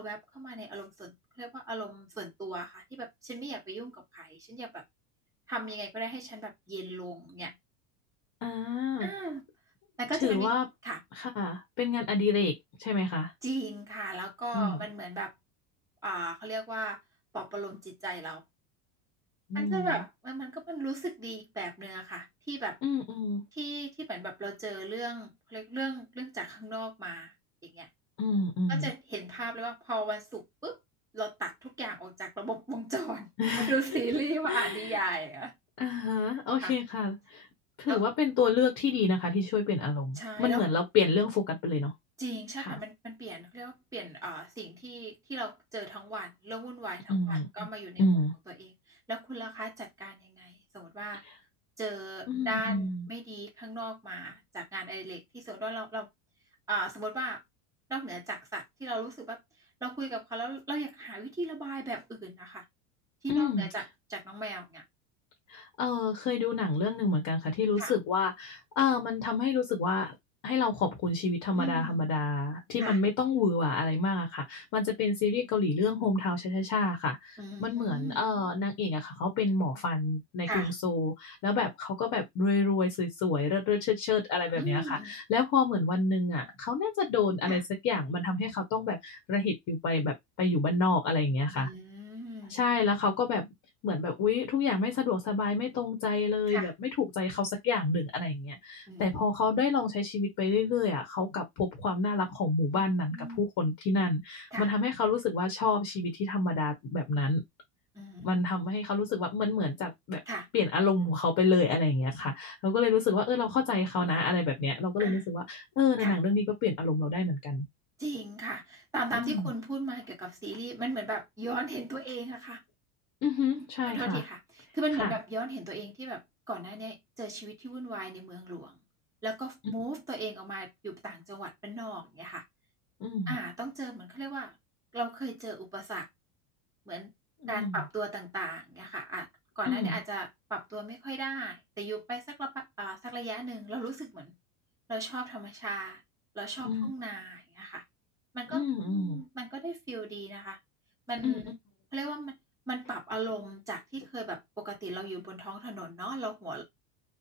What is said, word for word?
แวบเข้ามาในอารมณ์ส่วน เขาเรียกว่าอารมณ์ส่วนตัวอะค่ะ ที่แบบฉันไม่อยากไปยุ่งกับใคร ฉันอยากแบบทำยังไงก็ได้ให้ฉันแบบเย็นลง เงี้ย อา อา แต่ก็ถจะืเอป็นวอี่า ค่ะ ค่ะ เป็นงานอดิเรกใช่ไหมคะ? จริงค่ะ แล้วก็อืม มันเหมือนแบบ อ่า เขาเรียกว่าปลอบประโลมจิตใจเรา อืมันก็แบบ ม มัน มันก็เป็นรู้สึกดีอีกแบบหนึ่งอะค่ะ ที่แบบ อืม ๆ ที่ ที่เหมือนแบบเราเจอเรื่อง เขาเรียกเรื่อง เรื่องจากข้างนอกมา อย่างเงี้ย อืก็ม จะๆ เห็นภาพเลยว่าพอวันศุกร์ปุ๊บ เราตัดทุกอย่างออกจากระบบวง จร มาดูซีรีส์ มาอ่านนิยาย อย่างเงี้ย อะฮะ โอคเค่ะ ค่ะ ถแืล้ว อว่าเป็นตัวเลือกที่ดีนะคะที่ช่วยเปลี่ยนอารมณ์ ใช่ แลมันเ้ว หมือนเราเปลี่ยนเรื่องโฟกัสไปเลยเนาะ จริง ใช่คค่่ะ ะ มัน มันเปลี่ยน เขาเรียกว่าเปลี่ยน อ่า สิ่งที่ ที่เราเจอทั้งวัน เรื่องวุ่นวายทอืั้งม วัน ก็มาอยู่ในอืม โหมดของตัวเอง แล้วคุณล่ะคะจัดการยังไง? สมมุติว่าเจออืด้านม ๆ ไม่ดีข้างนอกมาจากงานอดิเรกที่สมมุติว่าเรา เรา อ่า สมมุติว่านอกเหนือจากสัตว์ที่เรารู้สึกว่า เราคุยกับเขาแล้วเราอยากหาวิธีระบายแบบอื่นน่ะค่ะ ที่อืม นอกเหนือจาก จากน้องแมว เงี้ย เอ่อ เคยดูหนังเรื่องหนึ่งเหมือนกันค่ะที่รู้ค่สึะ กว่า เอ่อ มันทำให้รู้สึกว่า ให้เราขอบคุณชีวิตธรอรืม มดา ๆ ที่คม่ันะ ไม่ต้องหวือหวาอะไรมากอะค่ะ มันจะเป็นซีรีส์เกาหลีเรื่อง Hometown Cha-Cha-Cha อะค่ะ อืมันเหมือน เม อ่อ นางเอกอะค่ะเขาเป็นหมอฟันในคก่รุงะ โซล แล้วแบบเขาก็แบบรวย ๆ สวย ๆ เลิศ ๆ เชิด ๆ อะไรแบอืบเนี้ยค่ะ ม แล้วพอเหมือนวันหนึ่งอะ เขาน่าจะโดนอะคไ่ระ สักอย่าง มันทำให้เขาต้องแบบระเหตุอยู่ไปแบบไปอยู่บ้านนอก อะไรอย่างเงี้ยอืค่ะ ใชม ่ แล้วเขาก็แบบเหมือนแบบ อุ๊ย ทุกอย่างไม่สะดวกสบาย ไม่ตรงใจเลย ค่แบะ บไม่ถูกใจเขาสักอย่างหนึ่ง อะไรอย่างเงี้ย อืแต่พอเขาได้ม ลองใช้ชีวิตไปเรื่อย ๆ อะ เขากลับพบความน่ารักของหมู่บ้านนั้นกับผู้คนที่นั่น คม่ันทะ ำให้เขารู้สึกว่าชอบชีวิตที่ธรรมดาแบบนั้น อืมันทำให้เขารู้สึกว่า มันเหมือนจากแบบค่ะ เปลี่ยนอารมณ์ของเขาไปเลย อะไรอย่างเงี้ยค่ะ เราก็เลยรู้สึกว่า เออ เราเข้าใจเขานะ อะไรแบบเนี้ย เราก็เลอยา รู้สึกว่า เออ ในค่หนังะ เรื่องนี้ก็เปลี่ยนอารมณ์เราได้เหมือนกัน จริงค่ะ ตาม อตามที่คุืม ณพูดมาเกี่ยวกับซีรีส์ มันเหมือนแบบย้อนเห็นตัวเองอะค่ะ อือฮึ ใช่คขอโทษ่ะ ทีค่ะ คือมันเหคมือ่นแบบะ ย้อนเห็นตัวเองที่แบบก่อนหน้าเนี้ยเจอชีวิตที่วุ่นวายในเมืองหลวง แล้วก็ ฟ อืม มูฟ ตัวเองออกมาอยู่ต่างจังหวัดบ้านนอก อย่างเงี้ยค่ะ อา อืม ต้องเจอเหมือนเขาเรียกว่า เราเคยเจออุปสรรค เหมือนอืการปรับม ตัวต่าง ๆ เงี้ยค่ะ อา ก่อนหน้านี้อาจอืม จะปรับตัวไม่ค่อยได้ แต่อยู่ไปสักระปะ อ่า สักระยะหนึ่งเรารู้สึกเหมือนเราชอบธรรมชาติ เราชออบทืม ทุ่งนา อย่างเงี้ยค่ะ มันอก็ อืืม ม มันก็ได้ฟีลดีนะคะ มัน อือ ๆ เขาเรียกว่ามัน มันปรับอารมณ์จากที่เคยแบบปกติเราอยู่บนท้องถนนเนาะ เราหัว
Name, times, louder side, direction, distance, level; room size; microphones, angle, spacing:
voice 1, 0.0-4.8 5.5-7.5 9.0-9.5 10.0-10.5 10.8-11.0 13.4-15.3 16.0-17.0 17.3-18.4 19.5-22.8 23.5-27.3 27.6-27.9 28.7-30.8 31.1-33.3 33.6-35.5 36.6-36.7 37.9-38.0 40.1-40.7 42.2-48.0 48.5-51.2 51.8-56.1 56.7-57.4 57.9-59.4 59.8-62.6 63.2-64.8 67.8-67.9 71.5-72.0 72.8-73.0 77.4-78.2 80.5-80.7 84.5-85.2 87.5-87.6 91.5-92.6 96.5-96.7 98.9-99.1 102.7-103.5 104.5-104.7 107.9-108.3 110.3-110.5 115.0-115.2 116.0-116.2 118.0-122.6 123.5-128.8 129.2-132.4 133.3-134.6 134.9-136.1 136.9-137.1 137.5-139.3 139.6-144.3 144.9-146.0 146.3-147.8 148.3-150.6 151.1-151.6 151.9-152.4 152.7-156.6, right 2 dB, 5° right, 1.1 m, -37 dB
voice 2, 8.4-9.1 10.2-10.6 11.2-13.3 14.5-14.8 19.5-20.0 22.8-23.4 28.2-28.9 33.4-33.7 34.5-34.7 35.8-37.5 37.8-41.9 42.6-42.7 47.1-47.5 48.0-48.3 52.3-53.1 63.3-63.7 65.5-70.1 70.4-91.7 92.5-93.5 93.8-107.4 108.2-110.2 110.5-117.6 119.2-119.5 123.2-124.2 125.0-125.1 133.0-133.3 137.4-137.8 139.7-140.0 146.6-146.9 148.5-149.2 151.2-151.4, left 4 dB, 40° left, 0.9 m, -29 dB
2.5 x 2.0 x 2.7 m
supercardioid pair, 120°, 45 cm